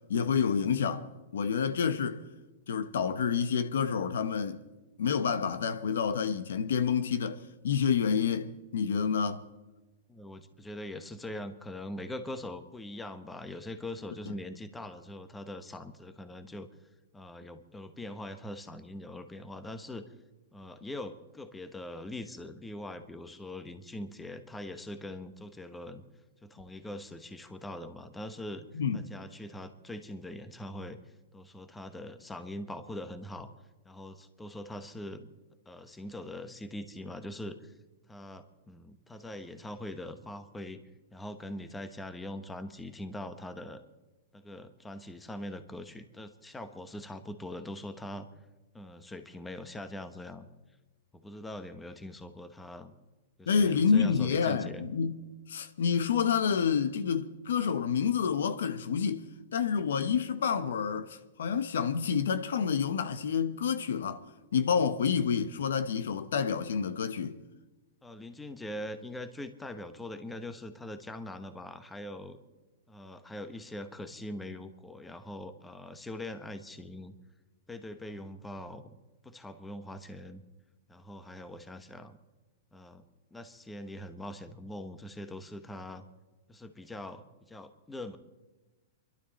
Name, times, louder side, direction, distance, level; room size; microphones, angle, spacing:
voice 1, 0.1-1.0 1.3-2.2 2.7-4.6 5.0-9.4 28.7-29.0 53.5-55.2 55.5-64.2 64.5-67.4, left 6 dB, 85° left, 1.0 m, -28 dB
voice 2, 10.1-16.7 17.1-20.0 20.5-26.0 26.4-31.0 31.3-33.5 33.8-35.3 35.7-37.7 38.1-40.8 41.1-43.8 44.3-48.3 48.7-50.5 51.1-52.9 53.4-54.9 68.0-72.4 72.9-77.2 77.7-79.0 79.2-80.4 80.9-82.2 82.7-83.0 83.3-86.1 86.5-88.2, left 1 dB, 10° left, 1.0 m, -42 dB
27.0 x 12.0 x 4.2 m
hypercardioid pair, 140°, 0 cm